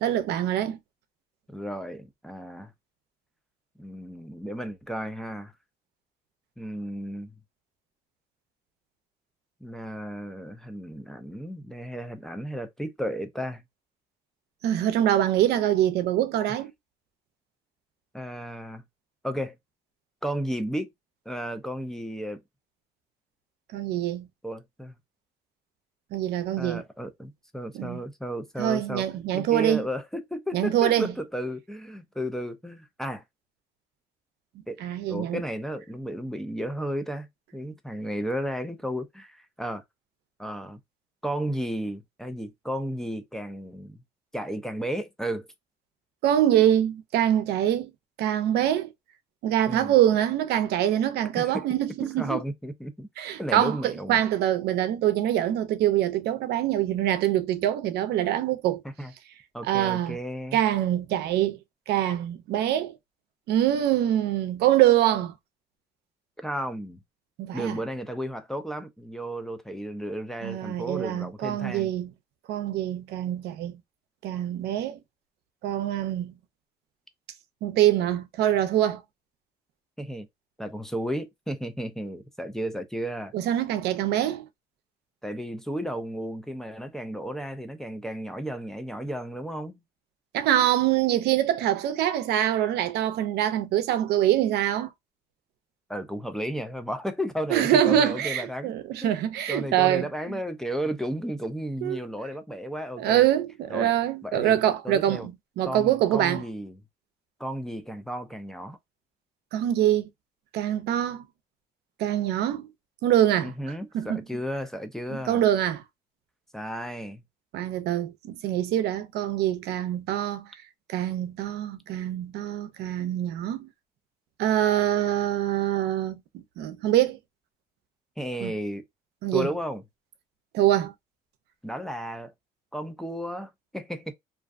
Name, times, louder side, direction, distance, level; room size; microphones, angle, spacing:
voice 1, 0.0-0.8 14.6-16.7 23.7-24.3 26.1-26.8 27.7-28.0 28.6-29.8 30.5-31.1 34.8-35.4 46.2-47.9 48.2-48.9 49.4-52.4 53.2-58.8 59.6-60.2 60.5-61.6 61.9-62.9 63.5-65.3 67.4-67.8 70.4-72.1 72.5-73.8 74.2-75.0 75.6-76.3 77.6-79.0 83.3-84.5 90.3-94.9 97.5-100.1 101.8-102.0 103.0-106.4 109.5-110.1 110.5-111.3 112.0-112.7 113.0-113.5 113.9-114.2 115.1-115.8 117.5-120.4 120.9-123.7 124.4-126.2 126.6-127.2 128.4-128.5 129.2-129.5 130.5-130.9, right 12 dB, 75° right, 0.5 m, -24 dB
voice 2, 1.5-2.7 3.8-5.5 6.6-7.3 9.6-13.6 18.1-18.8 19.2-19.5 20.2-20.9 21.3-22.4 24.4-24.9 26.6-29.0 29.3-33.2 34.7-34.8 35.1-37.3 37.5-39.8 40.4-40.8 41.2-44.0 44.3-45.5 49.7-49.9 51.4-51.7 52.0-53.1 53.4-54.2 58.8-59.1 59.5-60.6 66.4-67.0 67.5-71.9 80.0-80.3 80.6-83.3 85.2-89.8 95.9-98.7 99.0-99.1 99.5-103.3 103.7-103.9 104.2-104.6 104.8-105.3 105.6-106.8 107.4-108.8 113.4-115.4 116.5-117.2 128.2-128.8 129.3-129.8 131.6-132.3 132.7-134.1, equal, 5° left, 0.4 m, -33 dB
2.5 x 2.2 x 2.4 m
cardioid pair, 110°, 17 cm